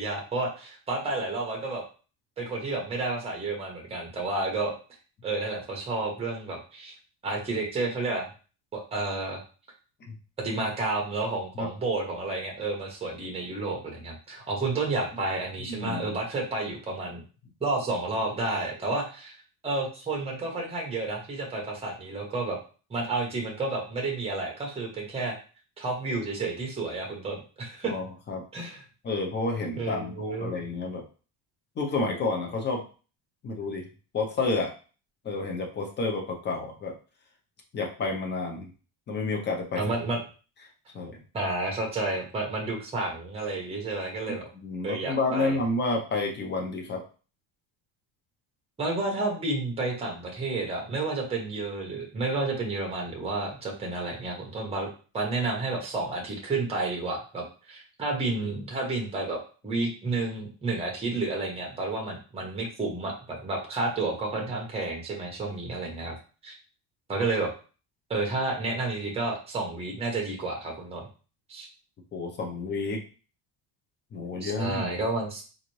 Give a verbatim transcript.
ยาก เพราะว่าบัสไปหลายรอบ บัสก็แบบเป็นคนที่แบบไม่ได้ภาษาเยอรมันเหมือนกัน แต่ว่าก็ เออ นั่นแหละ เขาชอบเรื่องแบบ Architecture เขาเรียกอะไร ว เอ่อ อืม ประติมากรรม แล้วของ ขครองับ โบสถ์ ของอะไรเงี้ย เออ มันสวยดีในยุโรป อะไรเงี้ย อ๋อ คุณต้นอยากไปอันนี้ใช่ไหม? เออ บัสเคยไปอยู่ประมาณ รอบสอง รอบได้ แต่ว่า เออ คนมันก็ค่อนข้างเยอะนะที่จะไปปราสาทนี้ แล้วก็แบบมัน เอาจริง ๆ มันก็แบบไม่ได้มีอะไร ก็คือเป็นแค่ Top View เฉย ๆ ที่สวยอะคุณต้น อ๋อ ครับ เออ เพราะว่าเห็นเตามรูป อะไรออ ย่างเงี้ย แบบ รูปสมัยก่อนอะเขาชอบ ไม่รู้ดิ โปสเตอร์อะ เออ เห็นจากโปสเตอร์แบบเก่า ๆ อะ แบบอยากไปมานาน แต่ไม่มีโอกาสได้ไปอา มัน สักที มัน ใช่ อา เข้าใจ มัน มันดูขลัง อะไรอย่างงี้ ใช่ไหม ก็เลอืยแบบ ม เอแอ ล้วคอุยากไป ณบ้านแนะนำว่าไปกี่วันดีครับ? บัสว่าถ้าบินไปต่างประเทศอะ ไม่ว่าจะเป็นเยอ หรือไม่ว่าจะเป็นเยอรมัน หรือว่าจะเป็นอะไรเงี้ย คุณต้น บัส บัสแนะนำให้แบบ สอง อาทิตย์ขึ้นไปดีกว่า แบบถ้าบิน ถ้าบินไปแบบ วีก หนึ่ง หนึ่ง อาทิตย์ หรืออะไรเงี้ย บัสว่ามัน มันไม่คุ้มอะ เหมือนแบบค่าตั๋วก็ค่อนข้างแพง ใช่ไหม ช่วงนี้ อะไรเงี้ยครับ บัสก็เลยแบบ เออ ถ้าแนะนำจริง ๆ ก็ สอง วีกน่าจะดีกว่าครับคุณต้น โอ้โฮ สอง วีก โอ้โฮ เยอใชะ่ นะ ก็วัน ส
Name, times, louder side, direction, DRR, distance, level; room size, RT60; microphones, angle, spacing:
voice 1, 0.0-1.8 2.4-4.7 5.2-6.9 7.2-8.3 8.7-9.4 10.4-17.2 17.6-19.4 19.6-22.6 22.9-25.3 25.8-27.9 28.5-28.8 29.8-30.5 39.8-40.2 41.3-44.4 44.8-45.6 48.8-59.4 59.6-66.2 66.4-66.5 67.1-67.5 68.1-71.1 71.5-71.7 74.4-75.4, right 2 dB, 15° right, 0 dB, 0.7 m, -31 dB
voice 2, 15.6-16.1 27.8-28.4 29.0-31.0 31.8-32.8 33.4-33.9 34.1-34.7 35.2-36.9 37.7-38.7 39.1-39.8 40.9-41.2 44.3-47.0 72.1-73.0 74.1-74.9, left 3 dB, 25° left, 1 dB, 0.6 m, -30 dB
4.0 x 2.6 x 3.1 m, 0.37 s
cardioid pair, 170°, 49 cm